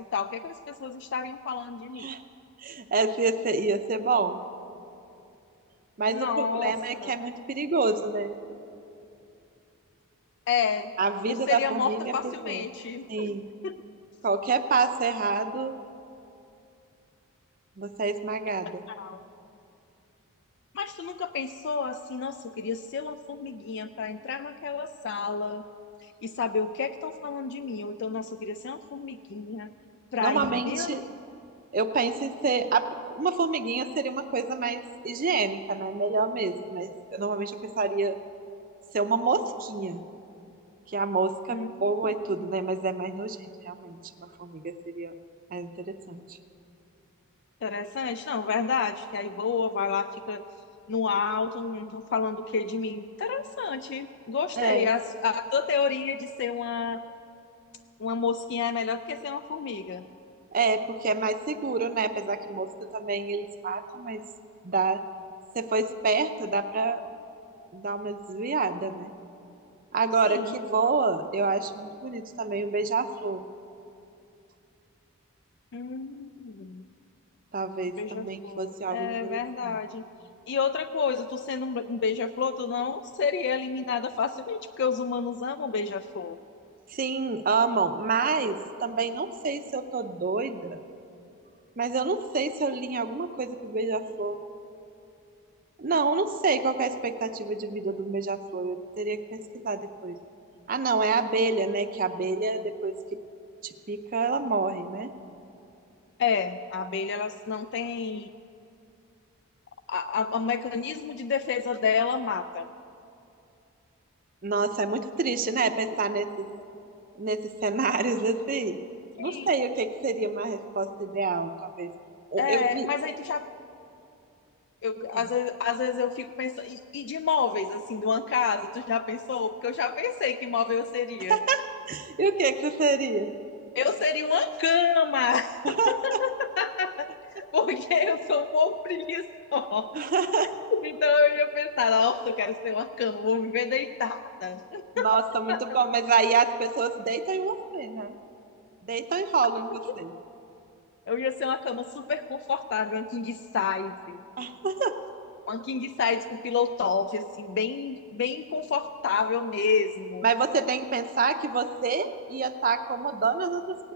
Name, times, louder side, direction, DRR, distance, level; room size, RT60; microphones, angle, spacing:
voice 1, 0.1-2.1 6.1-7.1 10.5-10.9 11.3-13.4 13.6-13.8 19.0-19.2 20.7-25.6 26.0-29.7 30.1-31.0 41.5-41.7 47.6-50.4 50.9-57.0 58.0-60.1 70.3-70.5 75.7-76.8 77.9-80.0 80.5-86.4 106.2-108.3 109.9-112.7 119.2-119.5 122.4-123.5 124.8-131.4 133.8-137.1 137.4-139.9 140.7-145.1 145.5-145.8 151.1-154.2 155.5-160.3, left 6 dB, 50° left, 9 dB, 0.3 m, -28 dB
voice 2, 2.6-4.4 6.0-8.3 11.0-12.6 13.1-13.4 14.2-15.8 17.8-18.8 30.2-31.0 31.7-38.2 38.9-40.0 40.9-45.1 45.5-46.4 54.6-54.9 60.5-64.2 64.6-65.0 65.5-67.0 67.7-69.1 69.9-73.4 77.5-79.8 86.9-90.8 91.8-94.4 95.8-100.2 100.7-103.2 103.6-105.1 114.4-116.5 117.2-118.8 119.2-121.9 122.3-122.9 131.3-133.3 135.6-136.2 139.9-140.5 145.0-148.2 148.8-150.1 154.4-155.0 160.2-163.8, right 4 dB, 40° right, 10 dB, 0.5 m, -27 dB
17.0 x 7.1 x 9.2 m, 2.7 s
head